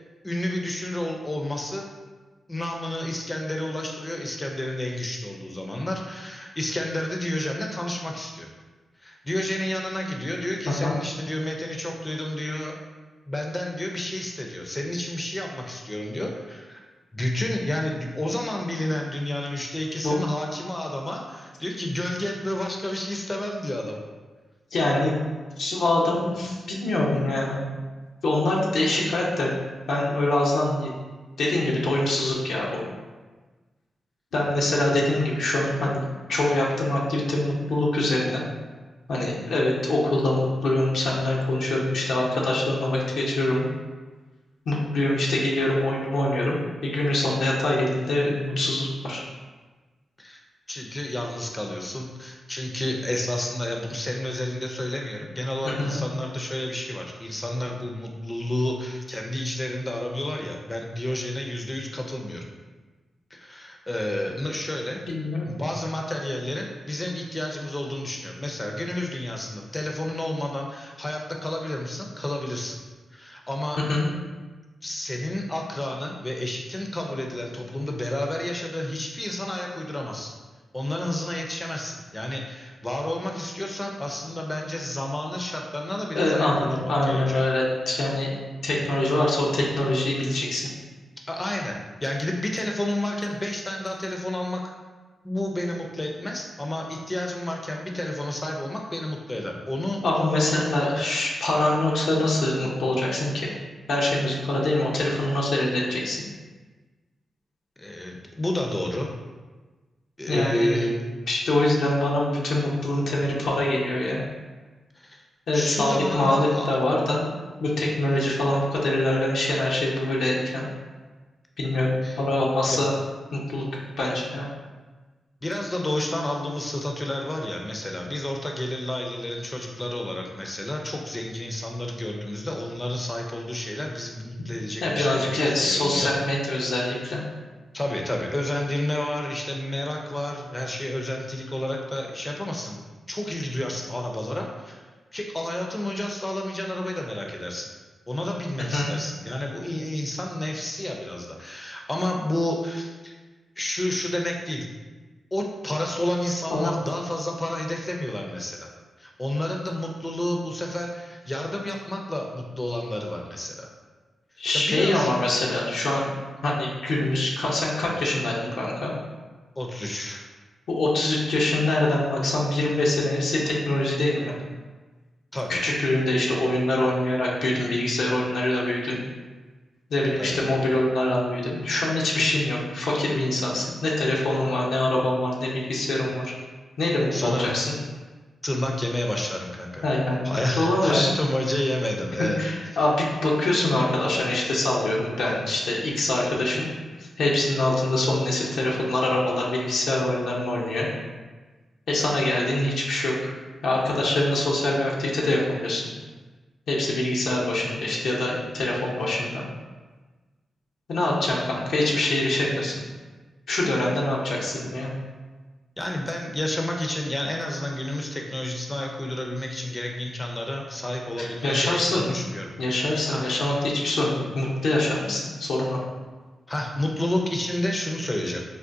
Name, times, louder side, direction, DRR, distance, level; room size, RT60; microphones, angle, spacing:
voice 1, 0.2-1.9 2.5-8.5 9.0-12.8 13.3-16.8 17.1-24.0 34.9-35.0 50.2-50.4 50.7-62.4 63.3-65.0 65.4-72.8 73.1-74.0 74.8-80.3 80.7-87.4 91.3-94.6 95.2-101.0 107.8-109.1 110.2-111.0 115.0-115.2 115.5-116.7 122.0-122.2 122.7-122.9 125.4-136.1 137.7-142.8 143.1-144.8 145.1-147.7 148.1-153.1 153.6-154.7 155.3-158.7 159.0-163.7 164.5-165.1 169.6-170.3 175.3-175.7 180.2-180.4 187.1-187.5 188.4-189.8 190.2-192.4 215.8-222.5 222.8-223.3 226.5-228.4, left 1 dB, 25° left, 1 dB, 0.5 m, -30 dB
voice 2, 10.7-11.0 20.0-20.2 24.7-25.2 25.6-27.6 28.2-29.5 29.9-30.9 31.4-32.8 34.3-38.4 39.1-43.7 44.7-49.2 55.8-56.0 65.1-65.5 73.9-74.1 86.1-88.3 88.6-90.7 100.0-103.5 103.9-106.2 110.3-110.7 111.3-114.2 115.5-117.3 117.6-120.7 121.6-122.9 123.3-124.4 134.8-137.2 148.7-148.9 156.5-156.7 164.4-166.1 166.4-168.9 170.7-174.3 175.5-179.0 179.9-186.3 186.8-187.7 189.8-191.1 192.2-196.7 197.0-200.9 201.9-203.3 203.6-205.8 206.7-209.4 210.9-212.8 213.5-214.9 221.2-222.1 222.6-225.8, left 1 dB, 80° left, -3 dB, 0.6 m, -24 dB
3.6 x 2.1 x 2.5 m, 1.3 s
supercardioid pair, 45°, 0 cm